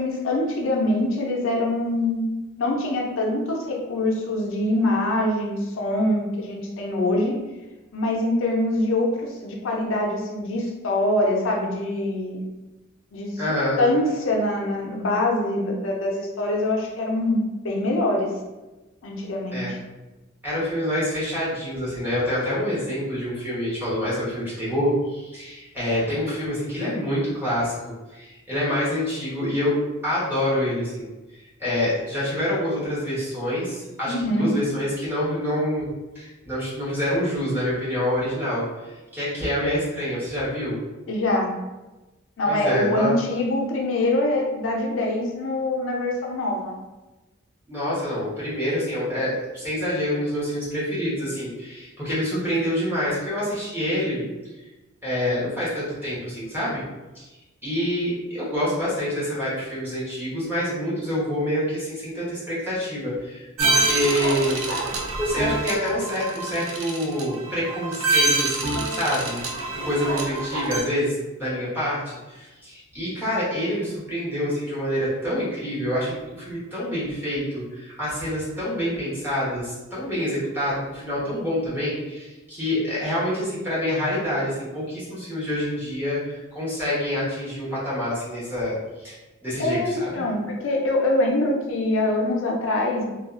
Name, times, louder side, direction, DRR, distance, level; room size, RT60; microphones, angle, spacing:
voice 1, 0.0-2.3 2.6-7.4 7.9-12.4 13.1-13.4 13.8-18.3 19.0-19.8 34.1-34.5 41.1-41.5 42.4-46.8 89.6-93.1, left 1 dB, 75° left, 0 dB, 0.5 m, -24 dB
voice 2, 13.4-13.8 19.5-19.8 20.4-29.8 30.0-31.1 31.6-35.9 36.1-40.8 42.5-43.2 47.7-54.2 55.0-56.8 57.1-57.3 57.6-64.6 65.2-69.4 69.7-89.2 89.4-90.2, equal, 10° right, -10 dB, 0.9 m, -27 dB
sound 1, 63.6-70.8, right 2 dB, 85° right, 0.4 m, -26 dB
2.6 x 2.3 x 2.4 m, 1.1 s
head